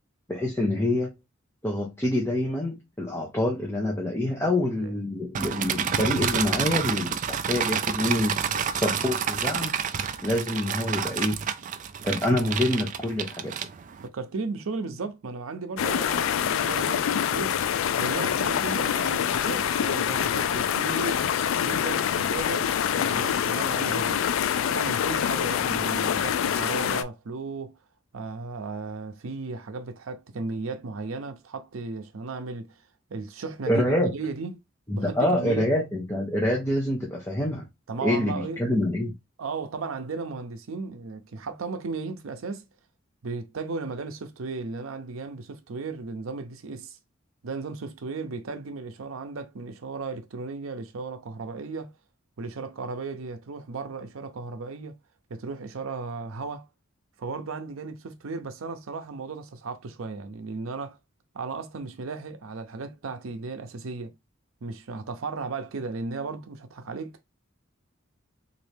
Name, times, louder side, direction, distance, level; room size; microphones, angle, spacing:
voice 1, 0.3-1.1 1.6-9.7 10.2-11.4 12.0-13.6 33.7-34.1 34.9-37.7 38.0-39.1, left 1 dB, 15° left, 0.7 m, -26 dB
voice 2, 4.4-4.9 7.9-8.0 14.0-17.6 18.0-21.2 21.6-24.2 24.6-27.8 28.1-32.8 33.1-34.6 35.0-35.7 37.9-38.8 39.4-42.7 43.2-47.0 47.4-51.9 52.4-54.9 55.3-56.7 57.2-61.0 61.3-64.1 64.6-67.2, right 4 dB, 85° right, 0.6 m, -35 dB
sound 1, 5.3-14.1, right 7 dB, 40° right, 0.3 m, -29 dB
sound 2, 15.8-27.0, left 8 dB, 75° left, 0.3 m, -25 dB
3.1 x 2.6 x 3.2 m
head